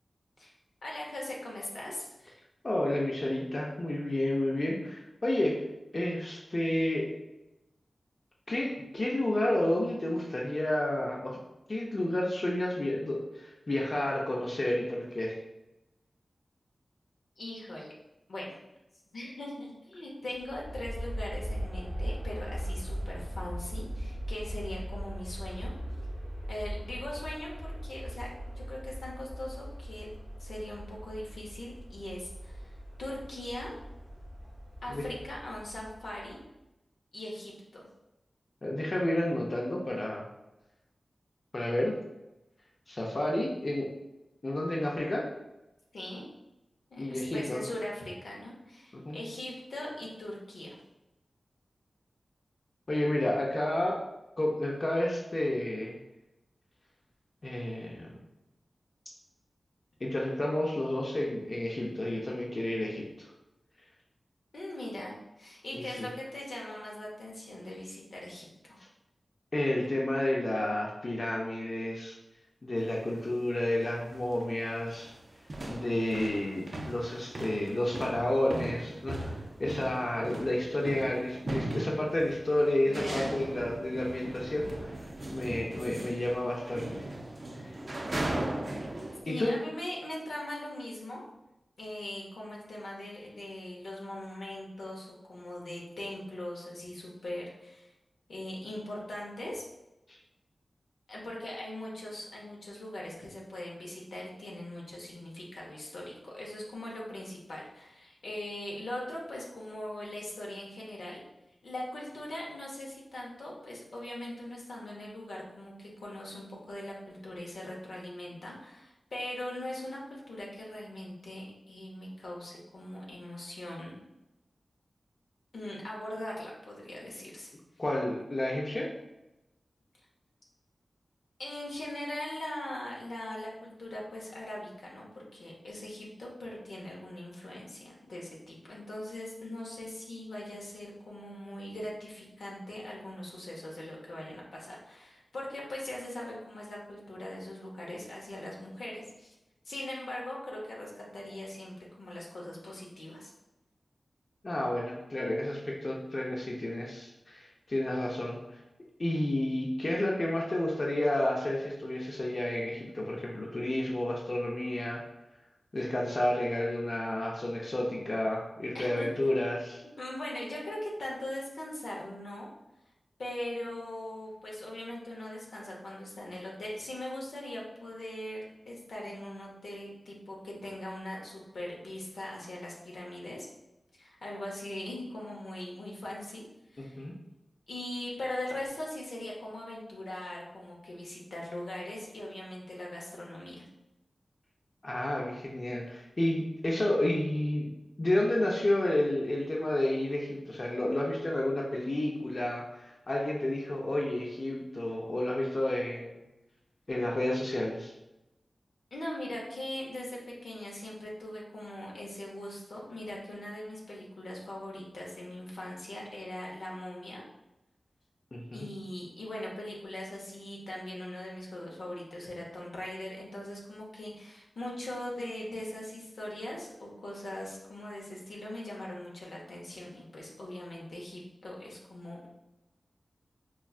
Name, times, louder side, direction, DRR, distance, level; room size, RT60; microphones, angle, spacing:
voice 1, 0.8-2.1 17.4-17.9 18.3-18.6 19.1-25.7 26.5-30.1 30.4-32.7 33.0-33.7 34.8-36.4 37.1-37.8 45.9-46.3 46.9-50.7 64.5-68.8 82.8-83.4 88.8-88.9 89.2-91.2 91.8-97.9 98.3-99.6 101.1-111.2 111.6-124.0 125.5-127.5 131.4-149.3 149.6-153.3 168.7-169.1 169.8-172.5 173.2-183.5 184.0-186.4 186.7-187.0 187.7-193.6 208.9-217.2 218.5-232.3, left 1 dB, 85° left, -3 dB, 0.8 m, -40 dB
voice 2, 2.6-5.6 5.9-7.1 8.5-11.4 11.7-15.4 34.9-35.0 38.6-40.2 41.5-41.9 42.9-43.9 44.4-45.3 47.0-47.6 48.9-49.2 52.9-54.0 54.4-56.0 57.4-58.1 60.0-63.0 65.7-66.1 69.5-72.2 72.6-75.1 75.7-79.3 79.6-85.0 85.3-87.1 89.3-89.5 127.8-128.9 154.4-158.4 159.0-165.0 165.7-169.8 186.8-187.1 194.8-197.7 198.0-206.2 206.9-207.9 218.3-218.7, left 1 dB, 45° left, -2 dB, 0.5 m, -30 dB
Aircraft, 20.4-36.4, equal, 15° left, 0.9 m, -39 dB
foot steps ste, 72.8-73.0 73.7-73.8 74.1-74.5 74.8-89.2, right 1 dB, 45° right, 0.4 m, -38 dB
4.3 x 2.3 x 2.3 m, 0.93 s
wide cardioid pair, 70°, 0 cm